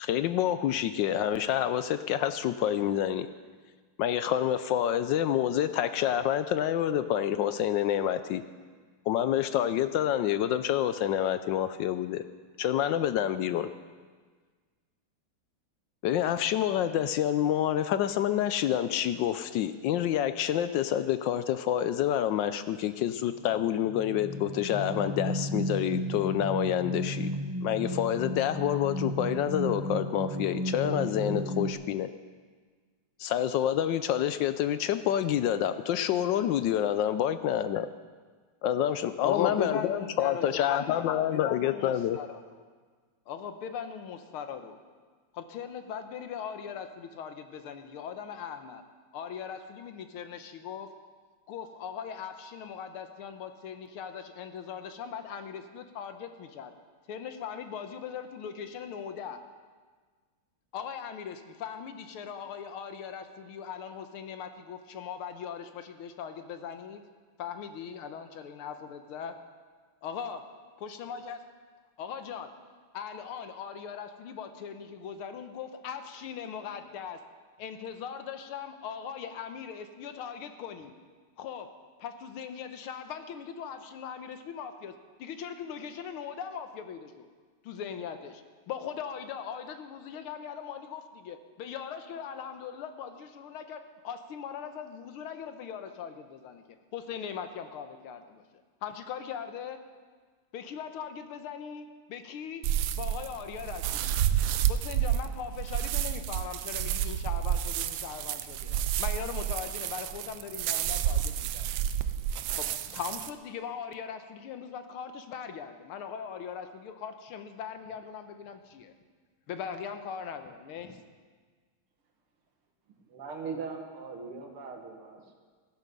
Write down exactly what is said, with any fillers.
خیلی باهوشی که همیشه حواست که هست رو پایی میزنی. مگه خانم فائزه موضع تک شهروند تو نیورده پایین؟ حسین نعمتی و من بهش تارگت زدم دیگه، گفتم چرا حسین نعمتی مافیا بوده، چرا منو بدم بیرون؟ ببین افشین مقدسیان، معارفت اصلا من نشیدم چی گفتی. این ریاکشنت نسبت به کارت فائزه برام مشکوکه که زود قبول میکنی بهت گفته شهروند دست میذاری تو نمایندشی. مگه فائزه ده بار باید روپایی نزده با کارت مافیایی؟ چرا انقدر ذهنت خوشبینه؟ سر صحبتم یه چالش گرفته بودی، چه باگی دادم؟ تو شورول بودی به نظرم، باگ ندادم. نظرم شد. آقا آقا من به ببند نظرم اون چهار در تا شهروند به من ببند تارگت اون نده. مسترا رو. آقا ببند اون مسترا رو. خب ترنت بعد بری به آریا رسولی تارگت بزنی دیگه آدم احمق. آریا رسولی میدونی ترنش چی گفت؟ گفت آقای افشین مقدسیان با ترنی که ازش انتظار داشتن بعد امیر اسپی رو تارگت میکرد. ترنش فهمید بازی رو بذاره تو لوکیشن نوده. آقای امیر اسپی فهمیدی چرا آقای آریا رسولی و الان حسین نعمتی گفت شما بعد یارش باشید بهش تارگت بزنید؟ فهمیدی الان چرا این حرفو بهت زد؟ آقا پشت ما هست. آقا جان الان آریا رسولی با ترنی که گذرون گفت افشین مقدس انتظار داشتم آقای امیر اسپی رو تارگت کنی. خب پس تو ذهنیت شهروند که میگه تو افشین و امیر اسپی مافیاست دیگه، چرا تو لوکیشن نوده مافیا پیدا شد تو ذهنیتش؟ با خود آیدا آیدا تو روز یک همین الان مانی گفت دیگه به یاراش که الحمدلله بازیشو شروع نکرد، آستین مانان اصلا وضو نگرفت به یاراش تارگت بزنه که حسین نعمتی هم کاور کرده باشه. همچی کاری کرده؟ به کی باید تارگت بزنی؟ به کی؟ با آقای آریا رسولی. حسین جان من پافشاری تو نمیفهمم چرا میگی این شهروند شده این شهروند شده. من اینا رو متوجه نمیشم، برای خودم داریم اینا رو تارگت می‌کنم. خب تموم شد دیگه. با آریا رسولی که امروز باید کارتش برگرده. من آقای آریا رسولی و کارتش امروز برمیگردونم ببینم چیه. به بقیه هم کار ندارم. نیکس. من میدم آریا بعد من.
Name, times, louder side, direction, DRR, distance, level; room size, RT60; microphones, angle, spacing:
voice 1, 0.0-3.3 4.0-8.4 9.1-12.2 12.6-13.7 16.0-27.3 27.6-32.1 33.2-37.9 38.6-42.2, left 11 dB, 75° left, 11 dB, 1.1 m, -27 dB
sound 1, 23.4-31.7, equal, 15° right, 0.7 m, -33 dB
voice 2, 39.2-42.4 43.3-44.8 45.3-48.8 49.1-50.9 51.5-56.7 57.1-59.4 60.7-67.0 67.4-69.3 70.0-70.4 70.8-71.4 72.0-72.5 72.9-77.2 77.6-80.9 81.4-81.7 82.0-84.9 85.2-87.3 87.6-96.6 96.9-98.4 98.8-99.8 100.5-102.6 103.0-104.2 104.7-111.2 111.5-111.7 112.5-118.9 119.5-121.0, left 7 dB, 90° left, 8 dB, 1.8 m, -39 dB
sound 2, 102.6-113.3, right 10 dB, 75° right, 1.2 m, -30 dB
voice 3, 123.1-125.4, right 5 dB, 90° right, 2 dB, 2.5 m, -40 dB
15.0 x 12.5 x 5.3 m, 1.5 s
omnidirectional pair, 2.3 m